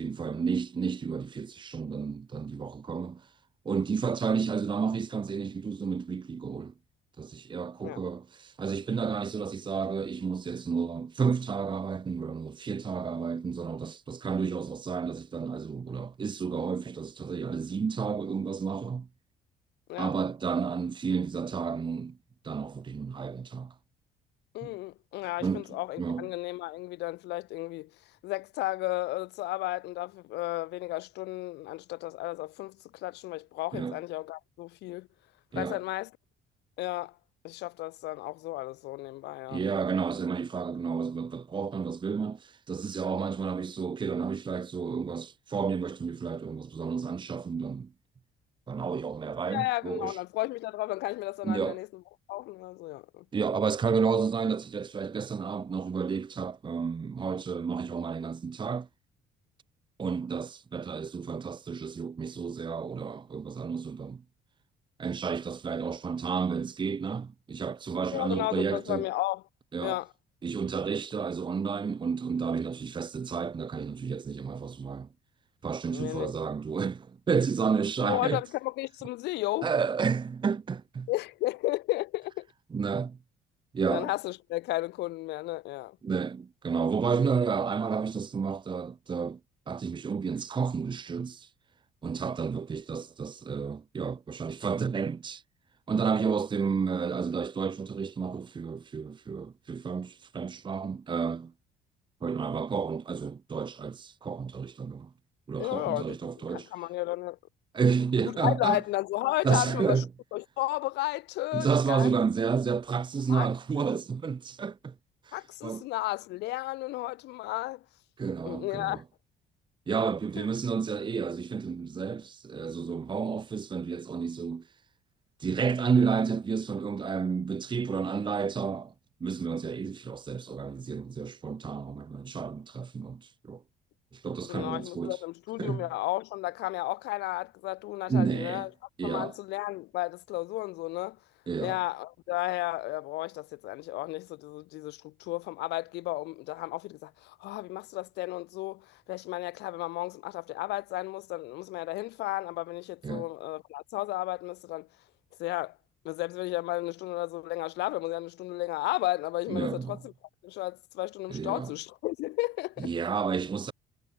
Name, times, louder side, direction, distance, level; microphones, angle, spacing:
voice 1, 0.0-3.3 3.6-6.7 7.2-19.1 20.0-22.2 22.4-23.7 24.6-24.7 25.4-25.6 26.0-26.3 33.7-34.0 35.5-35.8 39.5-47.9 48.7-50.2 51.4-51.8 53.3-58.9 60.0-64.2 65.0-69.1 69.7-70.0 70.4-75.1 75.6-78.4 79.6-81.1 82.7-83.2 83.7-84.1 86.0-89.4 89.7-91.5 92.0-95.4 95.9-101.5 102.2-105.1 105.5-106.7 107.7-108.8 109.4-110.1 111.5-114.9 115.2-115.8 118.2-119.0 119.9-124.6 125.4-128.9 129.2-133.6 134.1-135.2 135.6-135.9 138.1-138.7 139.0-139.4 141.5-141.8 153.0-153.3 159.5-160.0 161.3-161.7 162.8-163.7, right 5 dB, 30° right, 1.1 m, -31 dB
voice 2, 24.5-27.9 28.2-35.1 35.5-36.1 36.8-37.1 37.4-39.6 49.5-51.9 52.3-53.2 68.1-69.4 69.8-70.1 75.9-76.3 78.0-79.7 81.1-82.5 83.9-86.0 105.6-106.2 106.5-107.4 108.3-110.0 110.3-112.1 113.3-113.5 115.3-117.8 118.4-119.0 120.4-120.5 134.4-138.7 139.0-141.2 141.6-154.9 155.4-155.8 156.0-160.1 160.4-162.9, left 18 dB, 85° left, 2.8 m, -33 dB
cardioid pair, 110°, 17 cm